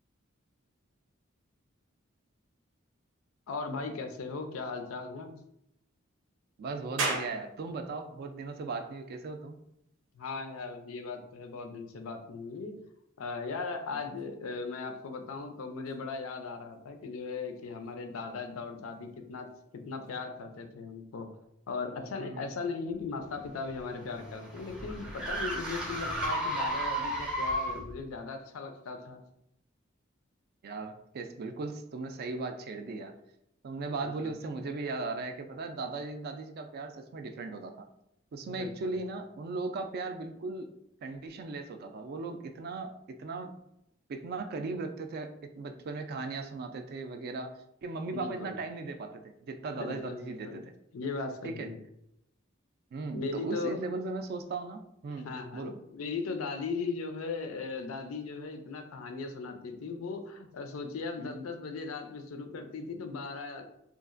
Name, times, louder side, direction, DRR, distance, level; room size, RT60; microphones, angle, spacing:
voice 1, 3.5-5.3 10.2-12.7 13.2-19.5 19.7-21.3 21.7-29.2 34.0-34.3 38.6-39.0 48.1-48.6 49.7-50.6 50.9-51.8 53.1-53.8 55.2-63.6, left 4 dB, 85° left, 6 dB, 0.4 m, -38 dB
voice 2, 6.6-9.6 13.9-14.1 22.2-22.5 30.6-33.2 33.6-37.9 38.3-40.7 41.0-43.6 44.1-47.5 47.8-50.7 51.4-51.7 52.9-55.8 61.2-61.3, right 3 dB, 50° right, 7 dB, 0.3 m, -37 dB
sound 1, 7.0-20.1, right 3 dB, 85° right, 0.7 m, -44 dB
sound 2, 23.4-28.0, right 1 dB, 5° right, 0.6 m, -33 dB
2.8 x 2.4 x 2.4 m, 0.79 s
head